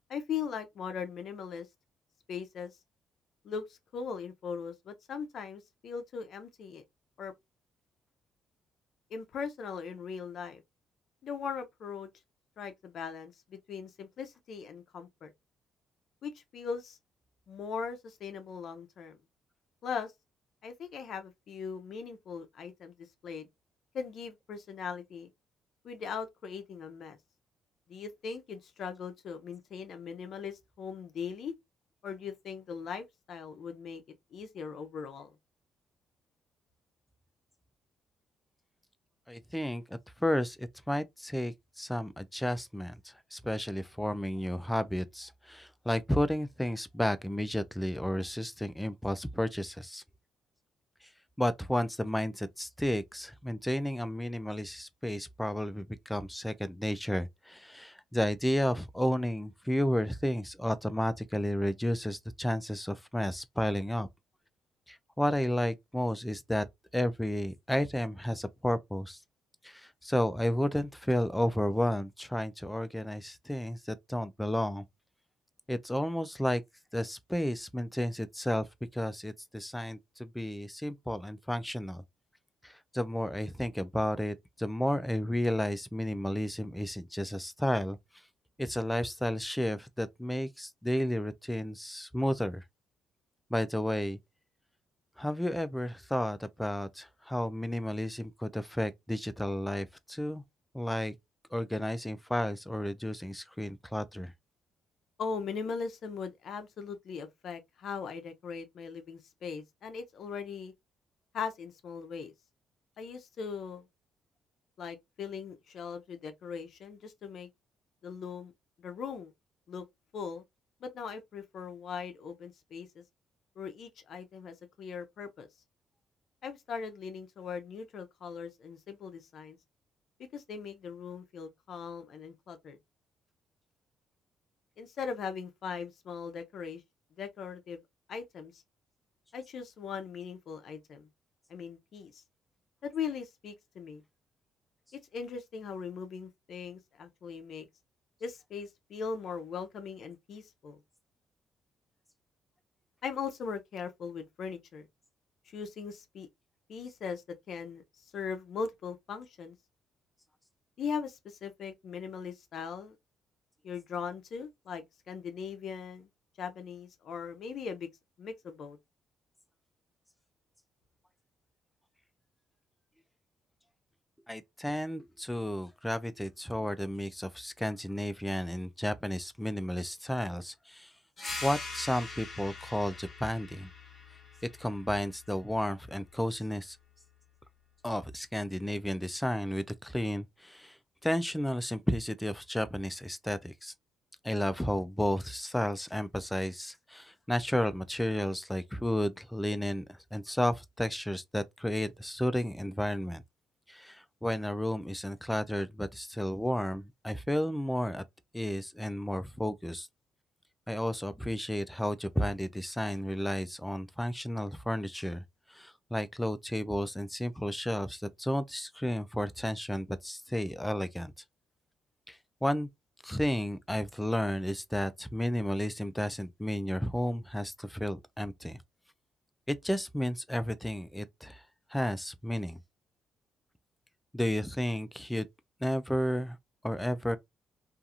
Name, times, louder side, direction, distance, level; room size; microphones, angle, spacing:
voice 1, 0.1-1.7 2.3-2.8 3.4-6.8 7.2-7.3 9.1-10.6 11.2-12.1 12.6-15.3 16.2-17.0 17.5-19.2 19.8-20.1 20.6-22.9 23.2-23.5 23.9-25.3 25.8-27.2 27.9-31.5 32.0-34.0 34.3-35.3 105.2-110.7 111.3-112.3 113.0-113.8 114.8-117.5 118.0-118.5 118.8-119.3 119.7-119.9 120.1-120.4 120.8-123.0 123.6-125.5 126.4-129.6 130.3-132.8 134.8-136.8 137.2-137.8 138.1-138.6 139.3-141.1 141.5-142.2 142.8-144.0 145.1-147.7 148.2-150.8 153.0-154.9 155.5-156.3 156.7-159.6 160.8-163.0 163.6-166.1 166.4-167.9 168.2-168.8, left 6 dB, 65° left, 0.5 m, -39 dB
voice 2, 39.3-50.0 51.4-64.1 64.9-66.7 66.9-69.2 69.6-74.8 75.7-76.6 76.9-78.7 78.9-82.0 82.6-88.0 88.6-92.6 93.5-94.2 95.2-100.4 100.7-101.1 101.5-104.3 174.3-180.9 181.4-183.7 184.6-186.8 187.8-190.8 191.0-193.7 194.2-203.2 203.7-208.0 208.3-209.9 210.7-215.2 215.5-221.1 222.1-222.7 223.0-228.6 229.5-231.4 231.7-232.6 234.1-235.3 235.6-236.4 236.6-237.2, left 1 dB, 5° left, 0.3 m, -32 dB
sound 1, 181.2-186.3, left 3 dB, 25° left, 1.1 m, -43 dB
2.7 x 2.4 x 2.3 m
cardioid pair, 90°, 0 cm